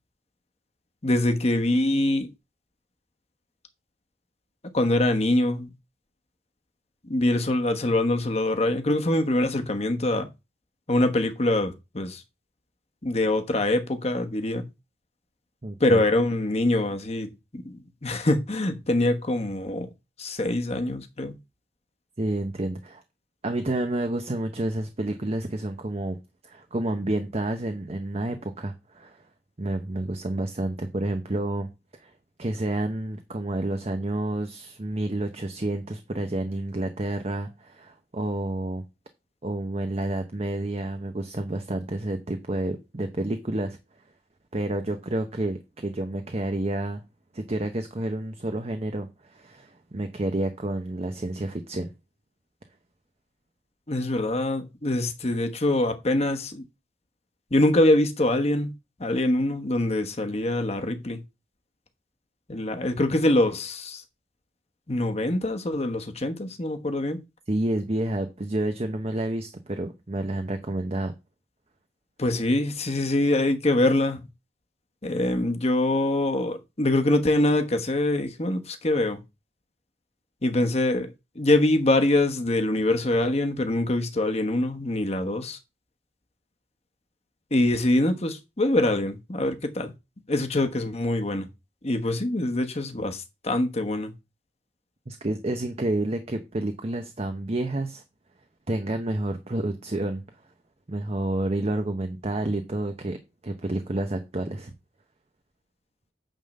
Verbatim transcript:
Desde que vi, cuando era niño, vi el sol, Salvando al Soldado Ryan. Creo que fue mi primer acercamiento a, a una película, pues, de otra época, diría. Pero Ok. era un niño así, tenía como seis años, creo. Sí, entiendo. A mí también me gustan mucho esas películas que son como, como ambientadas en, en una época. Me, me gustan bastante. Por ejemplo, que sean como de los años mil ochocientos por allá en Inglaterra o, o en la Edad Media. Me gustan bastante ese tipo de, de películas. Pero yo creo que, que yo me quedaría, si tuviera que escoger un solo género, me quedaría con la ciencia ficción. Es verdad, este, de hecho, apenas, yo nunca había visto Alien, Alien uno donde salía la Ripley. En la- eh, creo que es de los noventas o de los ochentas, no me acuerdo bien. Sí, es vieja, pues yo de hecho no me la he visto, pero me la han recomendado. Pues sí, sí, sí, sí, hay que verla. Em, yo creo que no tenía nada que hacer y dije, bueno, pues ¿qué veo? Y pensé, ya vi varias del universo de Alien, pero nunca he visto Alien uno ni la dos. Y decidí, no, pues voy a ver Alien, a ver qué tal. He escuchado que es muy buena. Y pues sí, es- de hecho es bastante buena. Es que es, es increíble que películas tan viejas tengan mejor producción, mejor hilo argumental y todo que, que películas actuales.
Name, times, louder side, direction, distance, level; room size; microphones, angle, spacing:
voice 1, 1.0-2.3 4.7-5.7 7.1-10.3 10.9-12.2 13.0-14.6 15.8-19.9 20.2-21.3 53.9-56.6 57.5-58.7 59.0-61.2 62.5-64.0 64.9-67.2 72.2-74.2 75.0-79.2 80.4-85.6 87.5-89.9 90.3-91.5 91.8-94.1, left 1 dB, 35° left, 1.1 m, -24 dB
voice 2, 15.6-16.0 22.2-23.0 23.4-26.2 26.4-29.2 29.6-31.7 32.0-32.1 32.4-38.8 39.4-43.8 44.5-47.0 47.3-51.9 67.5-71.1 95.1-98.0 98.7-100.2 100.9-103.2 103.4-104.7, right 1 dB, 35° right, 0.8 m, -29 dB
9.0 x 3.7 x 6.5 m
head